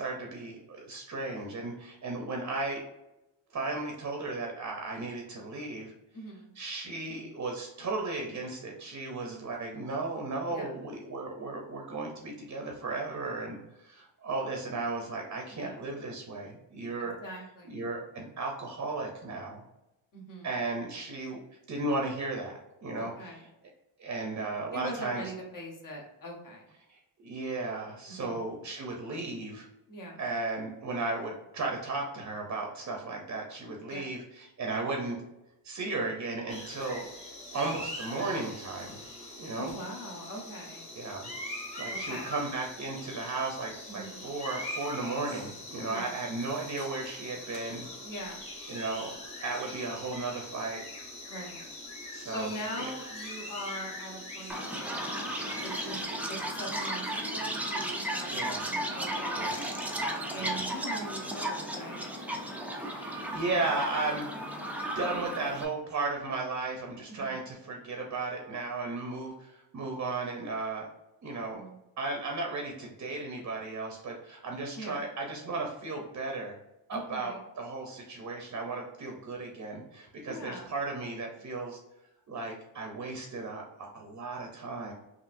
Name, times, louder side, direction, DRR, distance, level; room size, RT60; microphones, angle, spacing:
voice 1, 0.0-2.8 3.5-5.9 6.5-17.2 17.6-19.6 20.4-21.4 21.7-23.4 24.0-25.3 26.9-29.7 30.2-35.2 35.6-37.1 37.5-39.0 39.3-39.7 41.0-41.3 41.8-47.9 48.7-49.1 49.4-50.8 52.1-52.5 52.8-52.9 58.3-58.6 59.3-59.6 60.4-60.6 62.8-64.3 64.5-70.9 71.2-71.6 72.0-76.6 76.9-81.8 82.3-84.9, right 3 dB, 35° right, 1 dB, 0.7 m, -35 dB
voice 2, 6.1-6.5 10.5-10.7 15.5-15.8 17.0-17.9 20.1-20.5 22.9-23.5 24.7-26.7 28.1-28.5 29.9-30.2 33.9-34.1 39.5-40.9 41.9-42.3 43.9-44.2 45.8-46.1 48.0-48.5 51.3-51.6 52.3-55.3 55.6-59.4 60.3-62.1 67.1-67.4 71.5-71.8 74.8-75.0 76.9-77.4 80.3-80.7, right 1 dB, 45° left, 0 dB, 1.2 m, -42 dB
sound 1, 36.5-56.0, left 1 dB, 15° left, 1.1 m, -42 dB
Chirp tweet, 54.5-65.6, right 1 dB, 5° right, 0.4 m, -34 dB
5.6 x 2.7 x 2.6 m, 0.93 s
wide cardioid pair, 165°, 46 cm